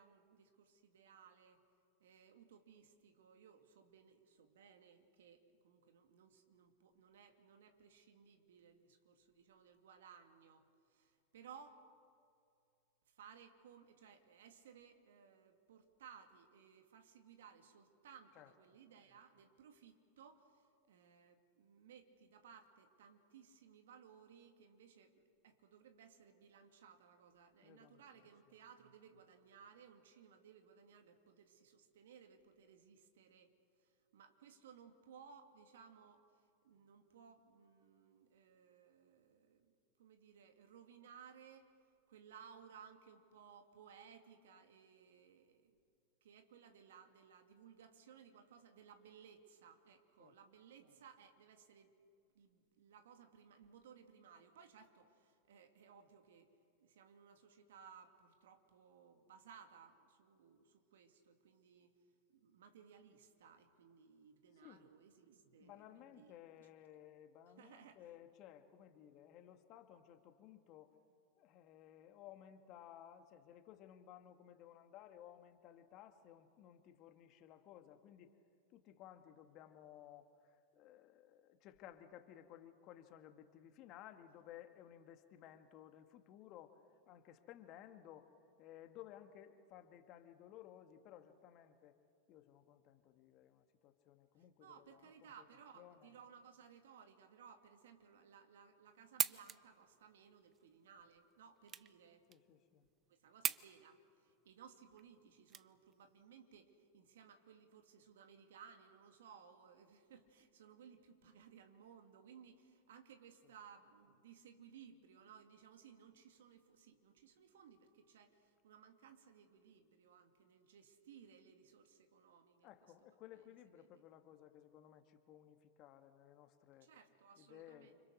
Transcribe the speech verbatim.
un discorso ideale, eh, utopistico. Io so bene, so bene che comunque non, non, non, può, non, è, non è prescindibile il discorso, diciamo, del guadagno, però fare come, cioè essere eh, portati e farsi guidare soltanto certo. da quell'idea del profitto, eh, metti da parte tantissimi valori che invece, ecco, dovrebbe essere bilanciata la cosa. È naturale che un teatro deve guadagnare, un cinema deve guadagnare per potersi sostenere, per poter esistere, ma questo non può, diciamo, non può, mh, eh, come dire, rovinare quell'aura anche un po' poetica e che è quella della, della divulgazione di qualcosa, della bellezza. Ecco, la bellezza è, deve essere il, la cosa prima, il motore primario. Poi certo eh, è ovvio che siamo in una società purtroppo basata su, su questo e quindi materialista, e quindi il denaro sì, esiste. Banalmente, banalmente cioè, come dire, lo Stato a un certo punto Eh, o aumenta, se, se le cose non vanno come devono andare, o aumenta le tasse o non ti fornisce la cosa, quindi tutti quanti dobbiamo eh, cercare di capire quali, quali sono gli obiettivi finali, dove è un investimento nel futuro, anche spendendo, eh, dove anche fare dei tagli dolorosi, però certamente io sono contento di vivere una situazione comunque... No, per carità, però dirò una cosa retorica, però per esempio la, la, la Casa Bianca costa meno del Quirinale, no? Per dire, sì, sì, sì. Questa cosa è vera. I nostri politici sono probabilmente, insieme a quelli forse sudamericani, non lo so, sono quelli più pagati al mondo, quindi anche questo disequilibrio, no? Diciamo sì non, ci sono i, sì, non ci sono i fondi perché c'è una mancanza di equilibrio anche nel gestire le risorse economiche. Ecco, e quell'equilibrio è proprio la cosa che secondo me ci può unificare nelle nostre certo, idee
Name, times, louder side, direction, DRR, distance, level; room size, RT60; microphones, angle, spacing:
voice 1, 0.0-1.6 2.0-11.8 13.1-33.5 33.8-39.7 40.0-41.7 42.1-45.8 46.2-52.0 52.3-56.5 56.8-61.9 62.3-66.7 67.6-68.1 94.6-102.3 103.1-122.9 123.3-123.4 123.8-124.0 126.8-128.0, right 7 dB, 75° right, 6 dB, 2.4 m, -61 dB
voice 2, 27.6-28.0 50.2-50.4 64.6-64.9 65.6-70.9 71.4-78.3 78.7-86.8 87.1-88.3 88.6-92.0 92.3-95.3 95.8-96.1 102.3-102.8 122.6-126.9 127.4-127.9, left 11 dB, 45° left, 8 dB, 1.9 m, -58 dB
sound 1, 98.9-106.2, right 8 dB, 30° right, 0.7 m, -43 dB
29.0 x 26.0 x 6.6 m, 2.3 s
hypercardioid pair, 95°, 0 cm